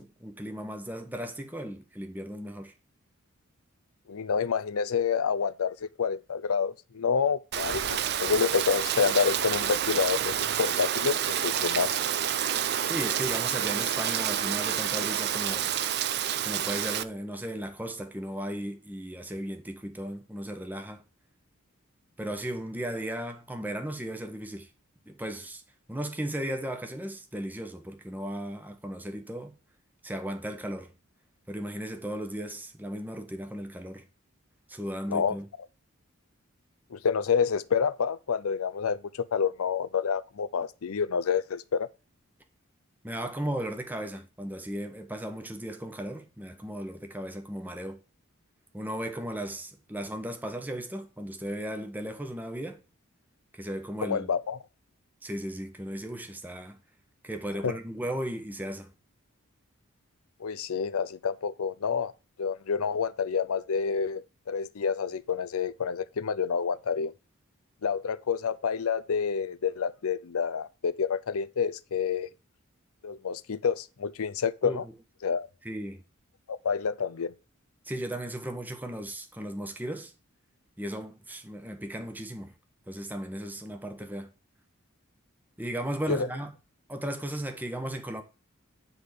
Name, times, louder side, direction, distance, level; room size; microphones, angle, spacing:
voice 1, 0.0-2.7 12.8-15.7 16.4-21.0 22.2-24.7 25.1-25.6 25.9-29.6 30.0-30.9 31.5-34.1 34.7-35.5 43.0-48.0 48.7-52.8 53.5-54.3 55.2-56.8 57.2-58.9 74.6-74.9 75.6-76.0 77.8-80.1 80.8-82.5 82.9-84.3 85.6-86.5 86.9-88.2, right 1 dB, 10° right, 1.0 m, -36 dB
voice 2, 4.1-11.2 11.4-11.9 35.1-35.4 36.9-41.9 54.0-54.6 57.6-57.8 60.4-62.1 62.4-67.1 67.8-72.3 73.0-74.8 75.2-75.5 76.5-77.3 86.1-86.3, left 6 dB, 85° left, 0.5 m, -28 dB
Rain, 7.5-17.0, right 10 dB, 50° right, 0.5 m, -29 dB
9.7 x 3.7 x 6.6 m
head